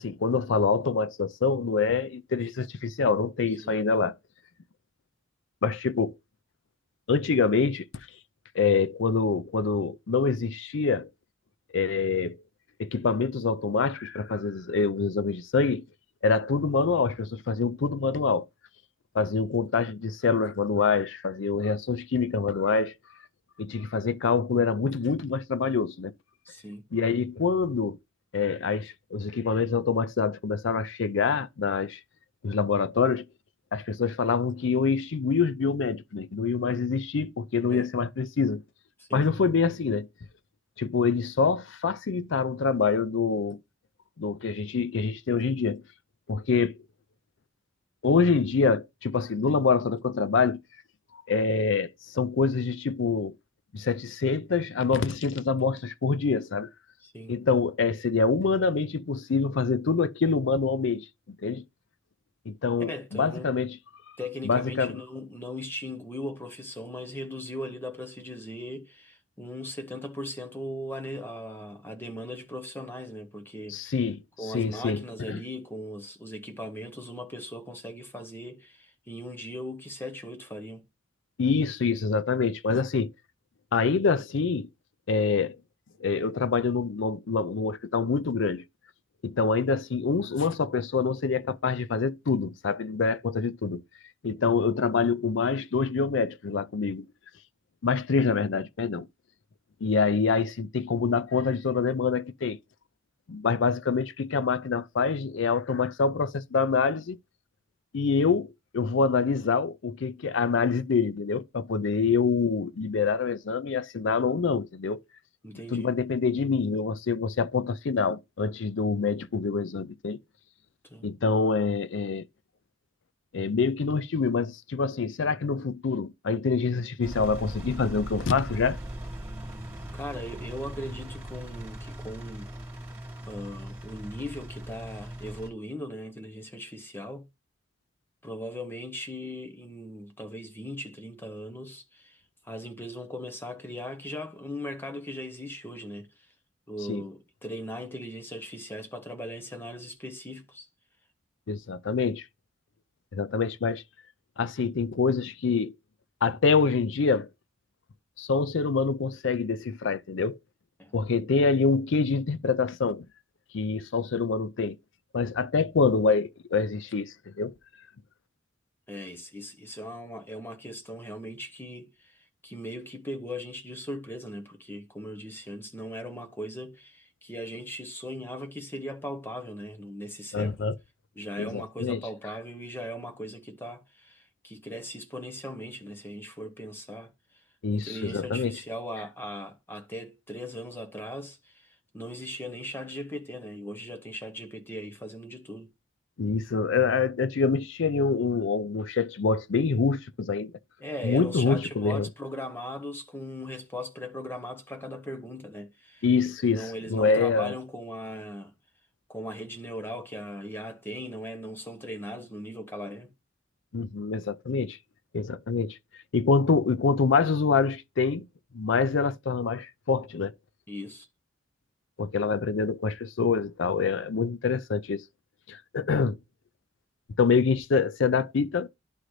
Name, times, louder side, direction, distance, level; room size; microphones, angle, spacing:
voice 1, 0.0-4.1 5.6-6.1 7.1-7.8 8.5-11.1 11.7-12.4 12.8-15.8 16.2-18.5 19.1-22.9 23.6-26.1 26.9-28.0 28.3-32.0 32.4-33.3 33.7-38.6 39.1-40.1 40.8-43.6 44.2-45.8 46.3-46.8 48.0-50.6 51.1-53.4 53.7-56.7 57.3-61.1 61.4-61.6 62.5-63.8 64.4-65.0 73.7-74.2 74.5-75.4 81.4-83.1 83.7-84.7 85.1-85.6 86.0-88.6 89.2-93.8 94.2-97.1 97.8-99.1 99.8-102.6 103.3-107.2 107.9-115.0 115.7-120.2 121.0-122.2 123.3-128.8 146.9-147.0 151.5-152.2 153.1-153.8 154.4-155.7 156.2-157.3 158.2-160.4 160.9-163.1 163.5-164.8 165.1-167.5 180.3-180.8 181.4-182.0 187.6-188.6 196.2-200.5 201.0-202.1 206.0-207.5 213.7-214.8 215.1-215.8 216.1-218.3 218.5-220.3 222.0-225.0 225.5-226.2 227.2-228.7, left 5 dB, 70° left, 0.5 m, -26 dB
voice 2, 26.4-26.8 37.7-37.9 39.0-39.3 57.0-57.3 62.8-63.5 64.2-74.0 74.4-80.8 115.4-115.9 120.8-121.1 129.9-132.5 133.3-137.3 138.2-146.1 146.7-150.7 160.8-160.9 168.9-180.6 181.2-187.1 187.7-195.7 200.8-206.0 206.5-208.5 209.1-213.1 220.7-221.1, left 1 dB, 10° left, 0.9 m, -39 dB
Engine, 127.0-135.5, right 1 dB, 10° right, 2.4 m, -39 dB
11.5 x 3.9 x 3.2 m
head